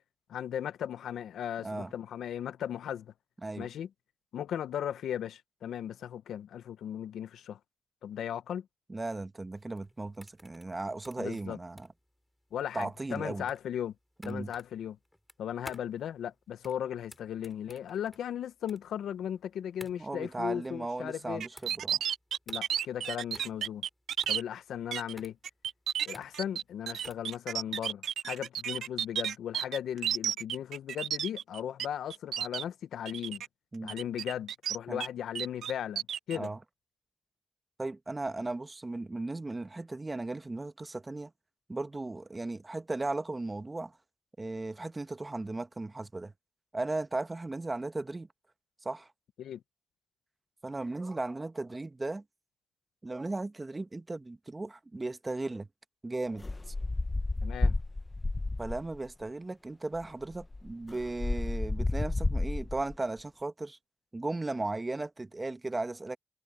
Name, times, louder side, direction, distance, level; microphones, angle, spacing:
voice 1, 0.3-3.1 3.6-3.9 4.3-7.6 8.0-8.7 11.2-11.6 12.5-13.9 14.2-15.0 15.4-21.4 22.5-23.9 24.3-25.4 26.0-33.4 33.8-36.5 49.4-49.6 57.4-57.8, left 9 dB, 85° left, 0.7 m, -37 dB
voice 2, 1.6-1.9 3.4-3.7 8.9-11.9 12.7-13.5 14.2-14.5 20.0-22.0 33.7-34.0 34.9-35.0 36.3-36.6 37.8-41.3 41.7-44.0 44.4-46.3 46.7-48.3 48.8-49.1 50.6-52.2 53.0-55.7 56.0-56.7 58.6-63.8 64.1-66.2, right 2 dB, 25° right, 1.0 m, -36 dB
sound 1, 9.5-27.3, left 1 dB, 5° left, 6.3 m, -54 dB
sound 2, 21.4-24.4 24.9-25.1 25.4-32.6 33.1-33.5 33.9-35.1 35.4-36.4, right 9 dB, 80° right, 0.5 m, -33 dB
sound 3, 56.4-59.0 59.9-60.0 60.3-63.0, left 2 dB, 25° left, 0.5 m, -31 dB
cardioid pair, 75°, 0 cm